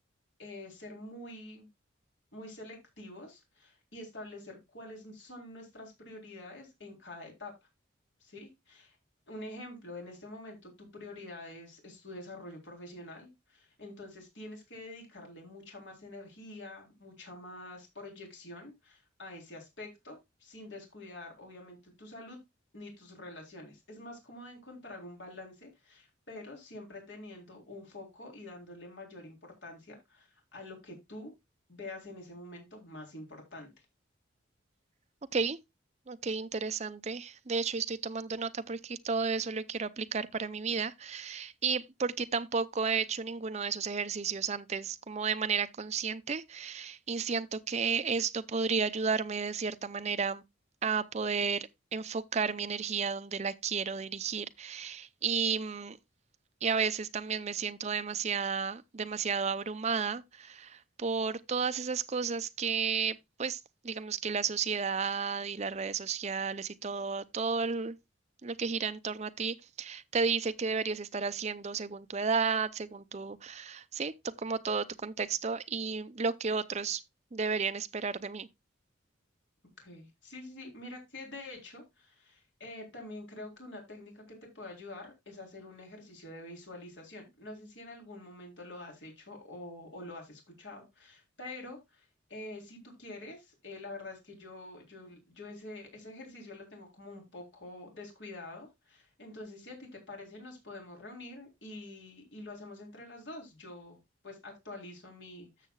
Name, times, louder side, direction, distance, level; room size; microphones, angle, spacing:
voice 1, 0.4-1.7 2.3-7.5 8.2-9.0 9.3-22.4 22.7-31.3 31.7-33.7 79.8-104.0 104.2-105.7, left 2 dB, 65° left, 3.7 m, -47 dB
voice 2, 36.1-50.4 50.8-56.0 56.6-63.6 63.8-68.0 68.4-77.0 77.3-78.5, right 5 dB, 35° right, 0.5 m, -32 dB
13.0 x 7.6 x 2.3 m
head